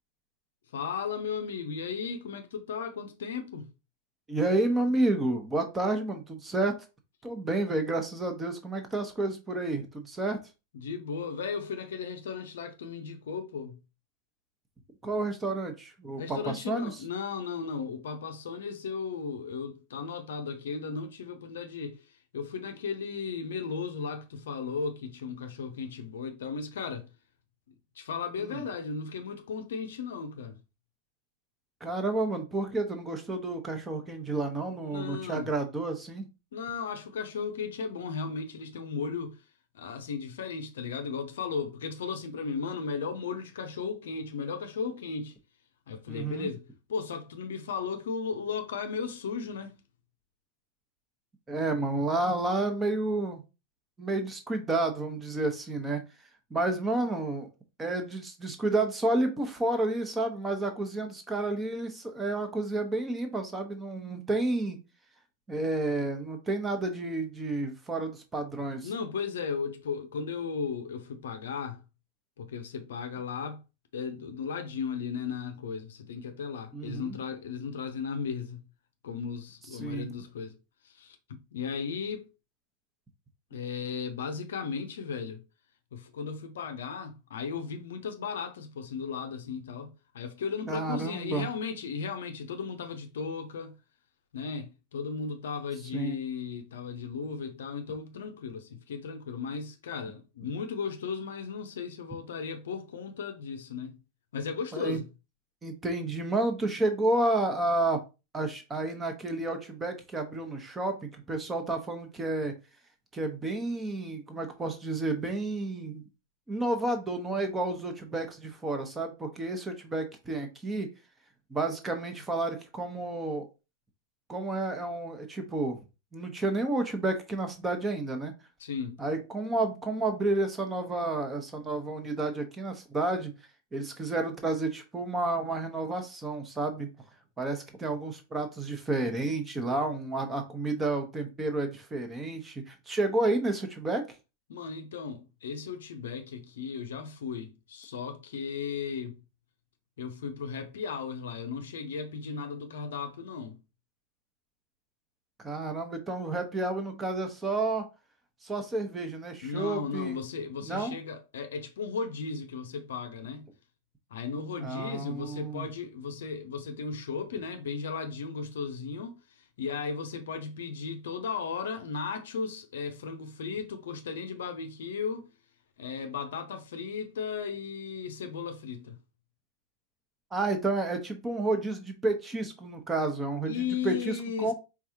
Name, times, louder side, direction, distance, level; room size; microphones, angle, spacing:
voice 1, 0.7-3.7 10.7-13.8 16.2-22.0 22.3-27.1 28.0-30.6 34.8-35.5 36.5-39.4 39.7-45.3 45.9-49.8 68.8-71.8 72.4-73.6 73.9-78.6 79.0-80.6 80.8-82.3 83.5-85.4 85.9-93.7 94.3-104.0 104.3-105.1 128.6-129.0 144.5-149.2 150.0-153.6 159.4-163.5 164.1-169.2 169.6-175.3 175.8-179.0 183.5-184.5, left 5 dB, 60° left, 0.7 m, -35 dB
voice 2, 4.3-6.8 7.2-10.4 15.0-17.0 28.4-28.6 31.8-36.3 46.1-46.5 51.5-53.4 54.0-56.0 56.5-57.5 57.8-64.8 65.5-68.9 76.7-77.2 79.7-80.1 90.7-91.5 95.9-96.1 104.7-105.0 105.6-108.0 108.3-112.5 113.1-116.1 116.5-120.9 121.5-123.5 124.3-125.8 126.1-128.3 129.0-133.3 133.7-136.9 137.4-144.1 155.4-157.8 158.4-160.2 160.6-161.0 164.6-165.7 180.3-184.5, right 2 dB, 15° right, 1.0 m, -30 dB
4.6 x 3.6 x 2.8 m
figure-of-eight pair, 90°, 0 cm